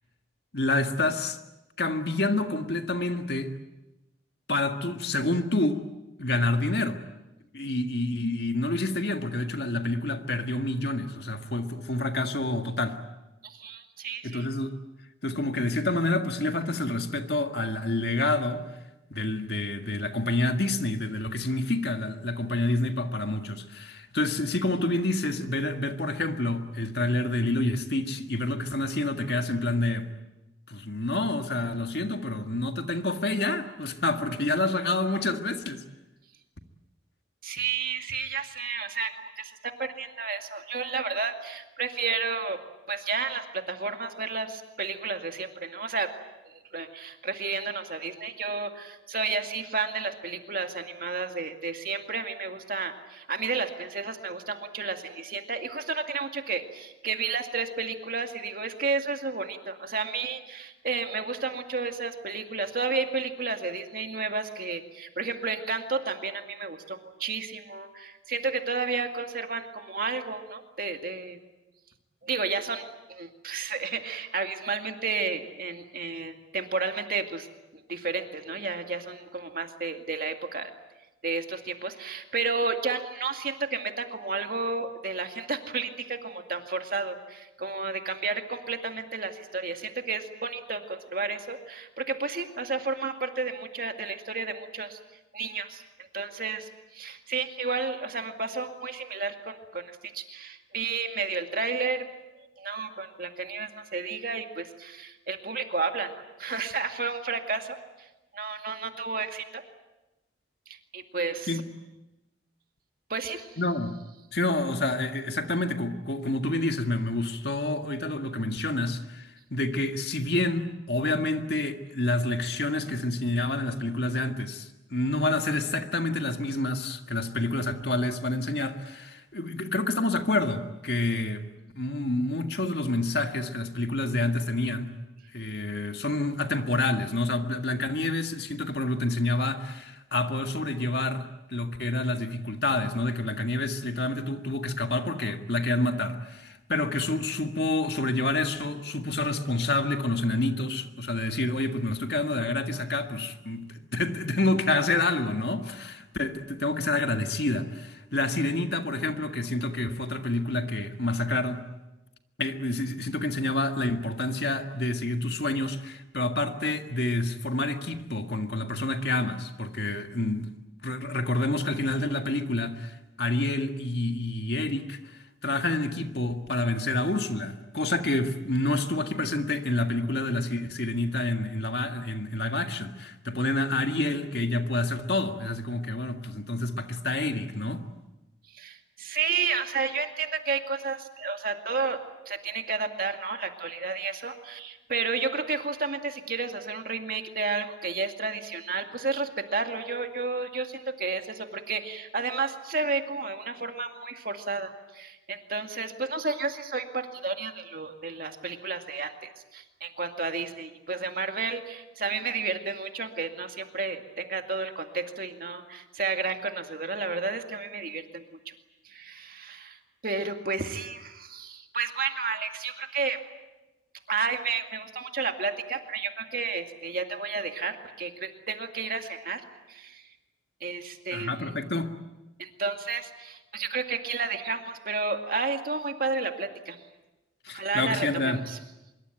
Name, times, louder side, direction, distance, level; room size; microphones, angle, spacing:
voice 1, 0.5-1.4 1.8-3.5 4.5-5.9 6.2-7.0 7.5-13.0 14.2-14.8 15.2-18.7 19.1-30.1 30.7-35.8 111.5-111.6 113.6-114.0 114.3-131.5 131.8-135.0 135.3-161.6 162.4-170.5 170.8-187.9 231.1-231.9 237.4-238.4, left 2 dB, 60° left, 1.8 m, -28 dB
voice 2, 13.4-14.4 37.4-42.6 42.9-46.1 46.4-71.4 72.2-77.5 77.7-80.7 81.2-95.0 95.3-95.8 96.1-102.1 102.6-106.1 106.4-108.1 108.3-109.6 110.7-111.5 113.1-113.6 188.5-192.0 192.3-218.5 218.8-219.8 220.0-223.2 224.1-229.4 229.7-230.0 230.6-231.3 232.4-236.8 237.5-238.6, right 4 dB, 50° right, 2.2 m, -32 dB
25.0 x 23.0 x 9.1 m
head